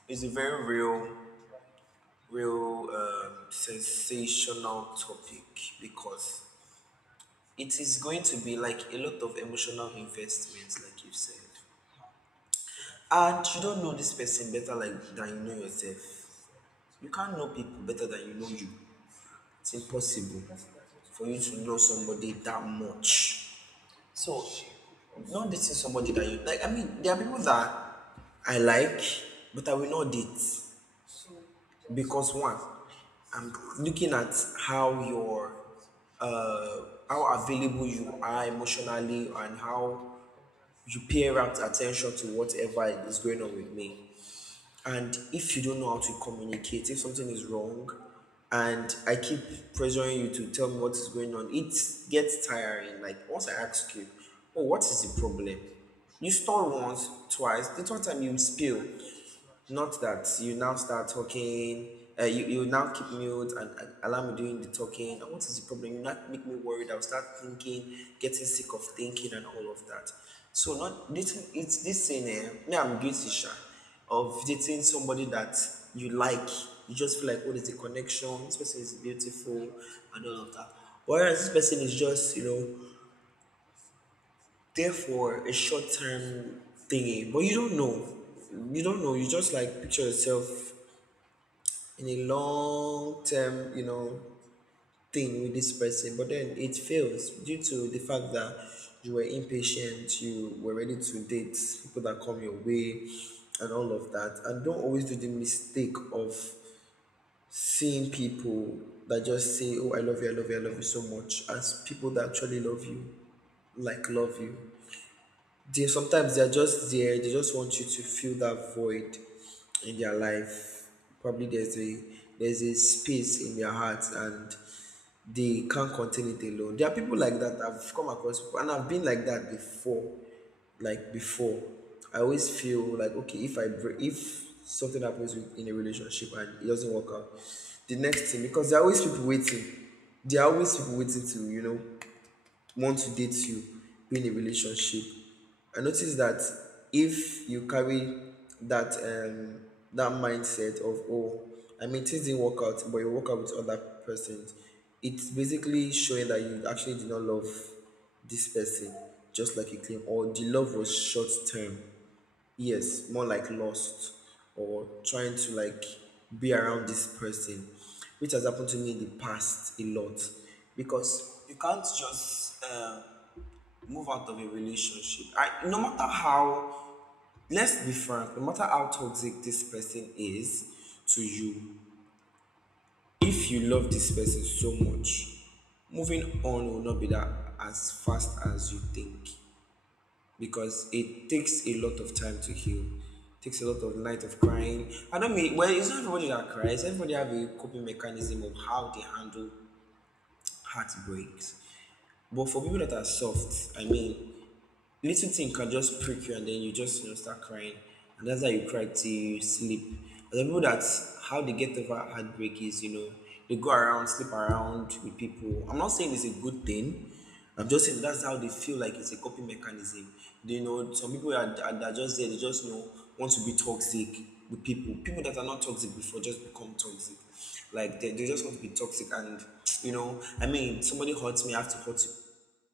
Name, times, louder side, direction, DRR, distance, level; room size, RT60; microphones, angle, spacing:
voice 1, 0.1-1.1 1.5-1.6 2.3-6.4 7.6-11.4 12.0-12.1 12.7-16.0 17.0-18.7 19.7-20.8 21.2-23.4 24.2-24.7 25.1-27.8 28.4-29.3 29.5-30.6 31.1-31.4 31.8-32.6 32.9-33.0 33.3-35.5 36.2-40.0 40.9-43.9 44.2-44.6 44.8-48.1 48.5-54.1 54.5-55.6 56.2-59.2 59.7-61.9 62.2-73.6 74.1-75.7 75.9-80.7 81.1-82.7 84.7-86.6 86.9-88.1 88.5-90.6 92.0-94.2 95.1-106.5 107.5-108.8 109.1-113.1 113.8-114.6 114.9-115.1 115.7-119.1 119.5-120.7 121.2-122.0 122.4-124.8 125.3-130.1 130.8-131.6 132.1-139.7 140.2-141.8 142.8-143.6 144.1-145.1 145.7-146.5 146.9-148.2 148.6-149.6 149.9-151.4 151.8-154.4 155.0-157.6 158.3-159.1 159.3-161.8 162.6-164.1 164.6-166.0 166.3-170.3 170.8-171.2 171.6-173.0 173.9-176.7 177.5-180.6 181.1-181.6 183.2-185.3 185.9-187.3 187.6-189.3 190.4-192.9 193.4-199.5 200.6-201.8 202.3-204.2 205.0-207.8 208.2-209.8 210.1-217.0 217.6-220.1 220.4-222.8 223.2-224.1 224.5-232.1, right 1 dB, 5° right, 8 dB, 0.5 m, -32 dB
5.3 x 3.6 x 5.3 m, 1.3 s
hypercardioid pair, 65°, 10 cm